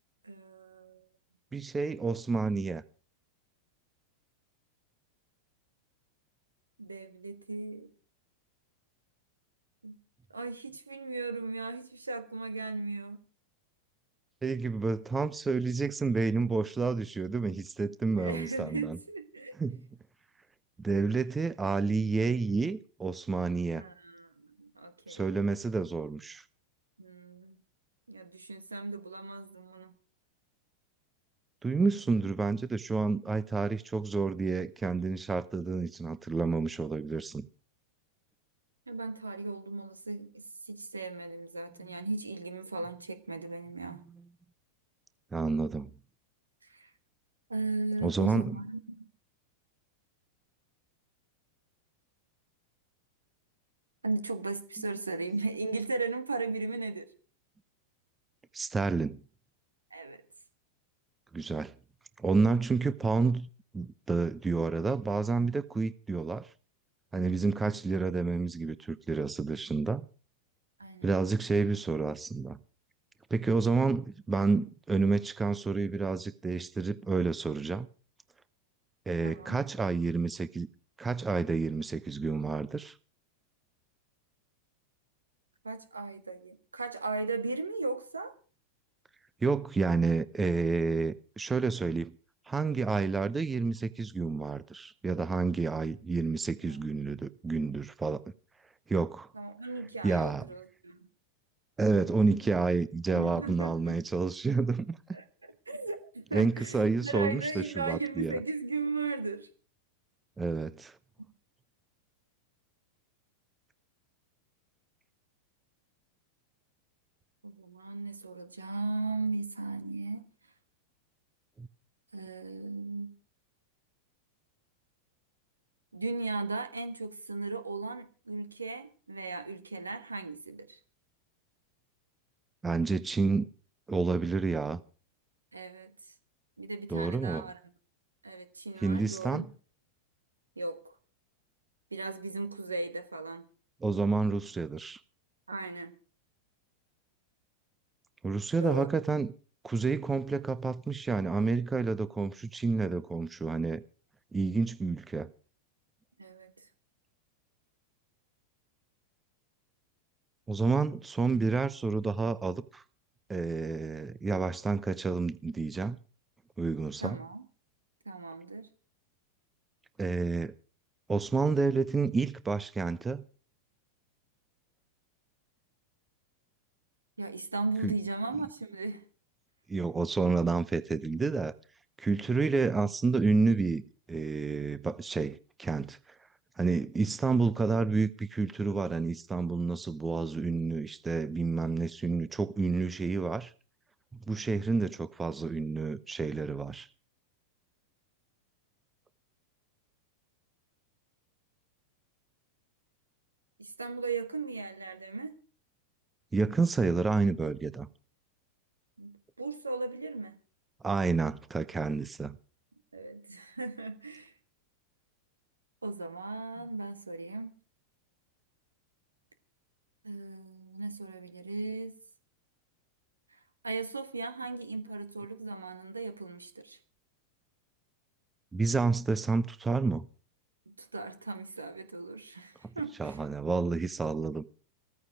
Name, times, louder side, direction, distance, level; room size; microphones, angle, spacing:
voice 1, 0.2-1.0 6.8-7.9 9.8-10.0 10.3-13.2 18.2-19.5 23.7-25.4 27.0-27.6 28.1-29.9 38.9-44.0 46.7-46.9 47.5-49.1 54.0-57.1 59.9-60.2 67.6-67.8 70.8-71.1 79.2-79.6 85.6-88.3 96.6-96.8 99.3-101.1 103.1-104.0 105.1-109.5 117.4-120.3 122.1-123.1 125.9-130.8 135.5-135.9 136.6-137.6 138.2-139.5 140.6-140.9 141.9-143.4 145.5-145.9 148.5-148.9 156.2-156.7 167.0-167.4 168.0-168.7 177.2-179.0 203.6-205.4 209.0-210.3 212.9-214.3 215.8-217.5 220.0-221.9 223.6-226.8 230.7-233.2, right 3 dB, 80° right, 1.5 m, -37 dB
voice 2, 1.5-2.8 14.4-19.0 19.6-19.9 20.8-23.8 25.1-26.4 31.6-37.5 45.3-45.9 48.0-48.6 58.5-59.2 61.3-61.7 62.2-63.5 63.7-66.5 67.1-70.1 71.0-72.6 73.3-77.9 79.1-80.7 81.0-82.9 89.4-92.1 92.5-98.2 98.9-99.3 100.0-100.4 101.8-105.0 106.3-108.4 110.4-111.0 121.6-121.7 132.6-133.5 133.9-134.8 136.9-137.5 138.8-139.5 143.8-145.0 148.2-149.3 149.6-153.8 154.3-155.3 160.5-162.8 163.3-166.0 166.6-167.2 170.0-170.5 171.1-173.2 177.8-177.9 179.7-181.5 182.0-183.8 184.1-186.0 186.6-193.5 194.3-196.9 206.3-207.9 210.8-212.4 228.5-230.1 232.6-232.7 233.0-234.5, right 4 dB, 15° right, 0.7 m, -29 dB
15.5 x 14.5 x 4.9 m
figure-of-eight pair, 90°, 0 cm